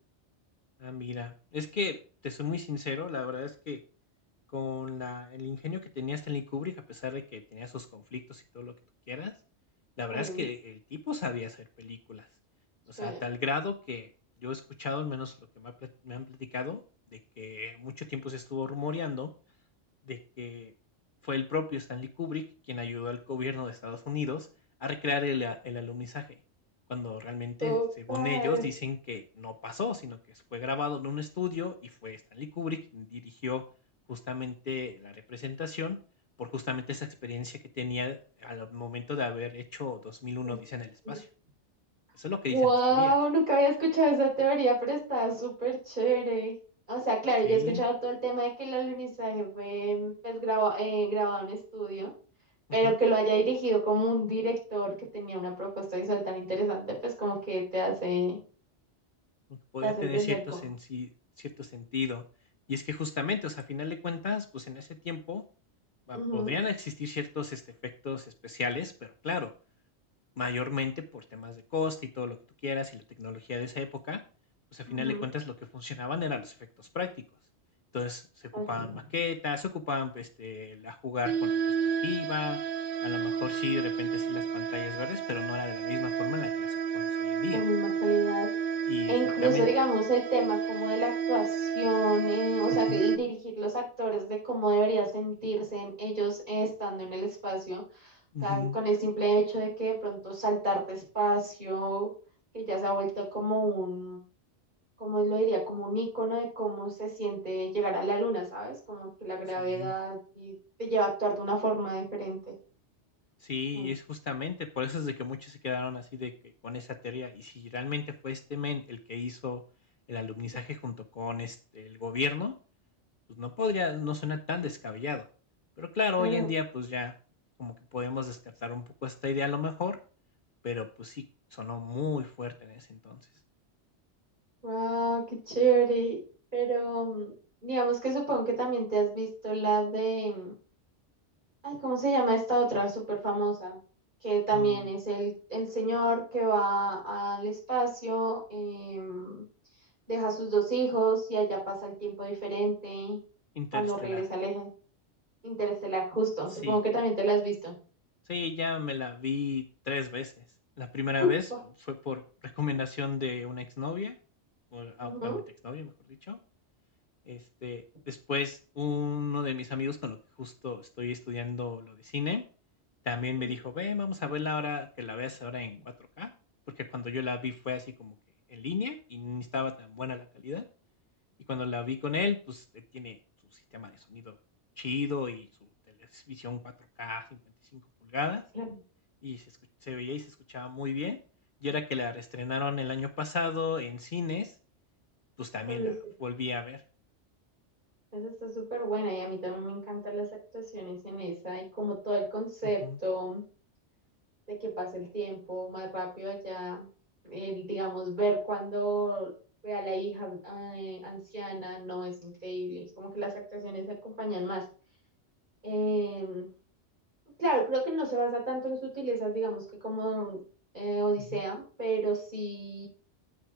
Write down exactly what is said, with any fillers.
Ah, mira, es que te soy muy sincero, la verdad es que con la el ingenio que tenía Stanley Kubrick, a pesar de que tenía sus conflictos y todo lo que tú quieras, la verdad es Mm, que el tipo sabía hacer películas. O sea, a sí. tal grado que yo he escuchado, al menos lo que me ha plat me han platicado, de que mucho tiempo se estuvo rumoreando de que fue el propio Stanley Kubrick quien ayudó al gobierno de Estados Unidos a recrear el, el alunizaje, cuando realmente, según ellos, Total. dicen que no pasó, sino que fue grabado en un estudio y fue Stanley Kubrick quien dirigió justamente la representación por justamente esa experiencia que tenía al momento de haber hecho dos mil uno Odisea en el espacio. Eso es lo que dicen las teorías. Wow, nunca había escuchado esa teoría, pero está súper chévere. O sea, claro, yo he Sí. escuchado todo el tema de que el alunizaje fue pues, graba- eh, grabado en estudio, pero Ujú. que lo haya dirigido como un director que tenía una propuesta visual tan interesante, pues como que te hace, te Podría hace tener entender cierto, cómo. sensi- cierto sentido. Y es que justamente, o sea, a final de cuentas, pues en ese tiempo va- Ujú, podrían existir ciertos este, efectos especiales, pero claro, mayormente por temas de coste y todo lo que tú quieras y la tecnología de esa época, pues a final de ujú, cuentas lo que funcionaban eran los efectos prácticos. Entonces se ocupaban ok. maquetas, se ocupaban este, a jugar con la perspectiva, a lo mejor sí, de repente sí las pantallas verdes, pero no era de la misma forma en la que las ocupamos hoy en La día. misma calidad. Y E incluso, efectivamente, digamos, el tema como de la actuación, eh, o sea, que ujú, el dirigir los actores de cómo debería sentirse en- ellos eh, estando en el espacio, o sea, ujú, con el simple hecho de que de pronto saltar de espacio, que ya se ha vuelto como un, como lo diría, como un icono de cómo se siente llegar a la luna, ¿sabes? Como que la sí. gravedad y te lleva a actuar de una forma diferente. Sí, y Mm, es justamente por eso es de que muchos se quedaron así de que con esa teoría. Y si realmente fue este men el que hizo el alumnizaje junto con este, el gobierno, pues no podría, no suena tan descabellado. Pero claro, hoy en claro. día pues ya como que podemos descartar un poco esta idea a lo mejor, pero pues sí, sonó muy fuerte en ese entonces. Wow, qué chévere. Pero mm, digamos que supongo que también te has visto la de, mm, ay, ¿cómo se llama esta otra súper famosa? Que también Mm, es el, el señor que va al espacio, em, deja a sus dos hijos y allá pasa el tiempo diferente. Cuando regresa Interestelar. al eje interestelar, justo. Supongo que Sí, también te la has visto. sí, ya me la vi tres veces. La primera vez Wow. fue por recomendación de una exnovia, o actualmente Ujú. exnovia, mejor dicho. Este, después uno de mis amigos con los que justo estoy estudiando lo de cine, también me dijo, ve, vamos a verla ahora, que la veas ahora en cuatro K, porque cuando yo la vi fue así como que en línea y ni estaba tan buena la calidad. Y cuando la vi con él, pues él tiene su sistema de sonido chido y su televisión cuatro K, cincuenta y cinco pulgadas, Claro. y se, escu- se veía y se escuchaba muy bien. Y ahora que la reestrenaron el año pasado en cines, pues también la Volviste. volví a ver. Esa está súper buena y a mí también me encantan las actuaciones en esa y como todo el Ujú. concepto de que pase el tiempo más rápido allá, el, digamos, ver cuando ve a la hija eh, anciana, no es increíble, es como que las actuaciones se acompañan más. Eh, claro, creo que no se basa tanto en sutilezas, digamos, que como eh, Ujú. Odisea, pero sí.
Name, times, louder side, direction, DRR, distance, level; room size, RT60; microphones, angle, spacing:
voice 1, 0.8-2.0 2.2-3.8 4.5-8.7 9.1-9.3 10.0-12.3 12.9-14.1 14.4-16.8 17.1-19.3 20.1-20.7 21.2-24.5 24.8-26.3 26.9-27.8 28.1-33.6 34.1-36.0 36.4-41.3 42.2-43.1 47.4-47.8 52.8-53.0 59.5-61.1 61.4-62.2 62.7-65.4 66.1-69.5 70.4-72.4 72.6-74.2 74.7-77.1 77.9-81.8 82.0-82.6 83.0-87.6 88.9-89.1 89.4-89.7 92.9-93.0 98.3-98.8 109.6-110.0 113.4-116.3 116.6-119.6 120.1-122.5 123.4-125.3 125.8-127.2 127.6-130.0 130.6-131.2 131.5-133.3 144.5-144.9 153.6-154.2 156.6-156.8 158.3-160.4 160.8-161.5 161.8-164.1 164.7-166.4 167.3-172.4 173.1-175.8 176.2-176.3 176.8-178.2 178.5-180.6 181.5-182.6 182.9-183.2 183.5-184.4 184.8-185.5 186.0-186.7 187.0-187.4 187.7-188.4 189.2-191.2 191.6-194.5 195.4-195.9 196.2-196.8 202.8-203.0 221.2-221.4, left 5 dB, 50° left, 7 dB, 0.8 m, -34 dB
voice 2, 10.1-10.4 13.0-13.2 27.6-28.7 40.4-40.6 41.0-41.2 42.5-46.5 46.9-52.1 52.7-58.4 59.8-60.6 66.1-66.6 74.9-75.2 78.5-78.9 87.5-88.5 89.1-98.1 98.4-102.1 102.5-104.2 105.0-110.5 110.8-112.5 113.7-113.9 126.2-126.4 134.6-136.2 136.5-137.3 137.6-140.5 141.6-143.8 144.2-149.4 150.1-153.2 153.7-154.7 155.4-157.7 161.2-161.3 165.0-165.4 188.5-188.6 195.7-195.9 198.1-200.3 200.5-203.4 204.5-206.9 207.2-209.3 209.6-214.6 215.6-216.5 217.4-220.4 220.7-222.9, right 2 dB, 40° right, -4 dB, 4.8 m, -29 dB
sound 1, 81.2-93.2, right 7 dB, 60° right, 0.7 m, -31 dB
8.9 x 6.1 x 4.8 m, 0.39 s
omnidirectional pair, 1.2 m